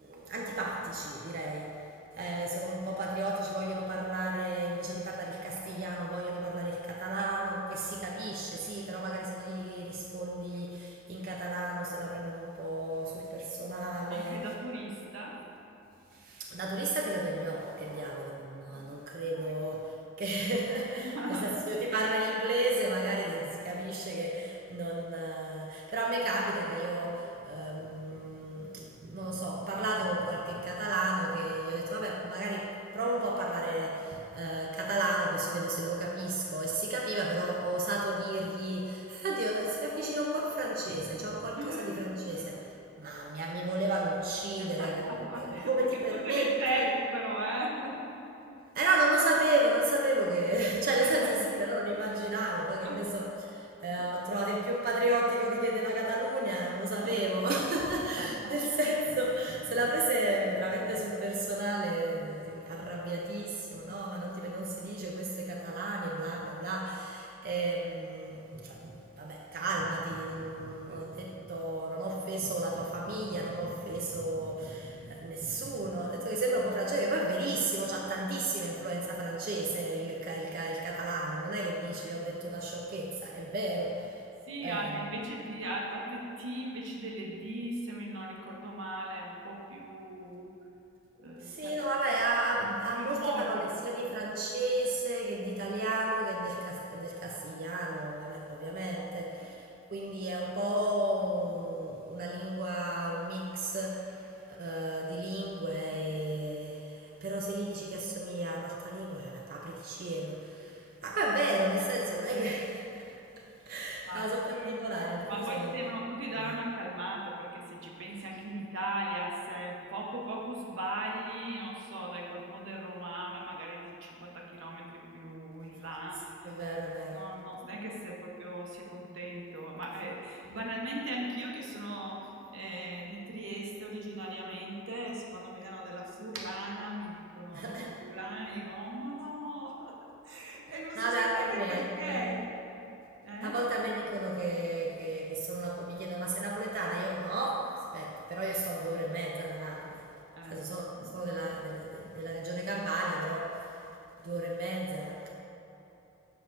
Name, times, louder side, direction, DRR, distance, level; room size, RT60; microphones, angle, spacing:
voice 1, 0.0-1.8 2.1-14.5 16.1-46.9 48.7-84.3 84.6-85.0 91.4-115.9 116.3-116.5 126.4-127.2 137.5-138.0 141.0-142.3 143.4-150.0 150.5-153.9 154.2-155.3, right 1 dB, 50° right, -1 dB, 0.4 m, -33 dB
voice 2, 14.1-15.4 17.8-18.1 18.7-18.9 19.3-19.5 21.0-21.5 41.6-42.0 42.3-42.5 44.6-48.2 48.5-48.6 51.0-51.3 52.8-53.0 57.0-57.1 58.2-58.5 70.9-71.3 84.5-90.5 91.2-91.8 92.9-93.6 113.6-113.7 114.0-114.3 114.5-114.8 115.3-126.5 127.1-142.4 142.7-143.0 143.2-143.6 150.3-150.6 151.0-151.1, right 1 dB, 85° right, -1 dB, 0.8 m, -38 dB
7.2 x 5.7 x 2.5 m, 3.0 s
head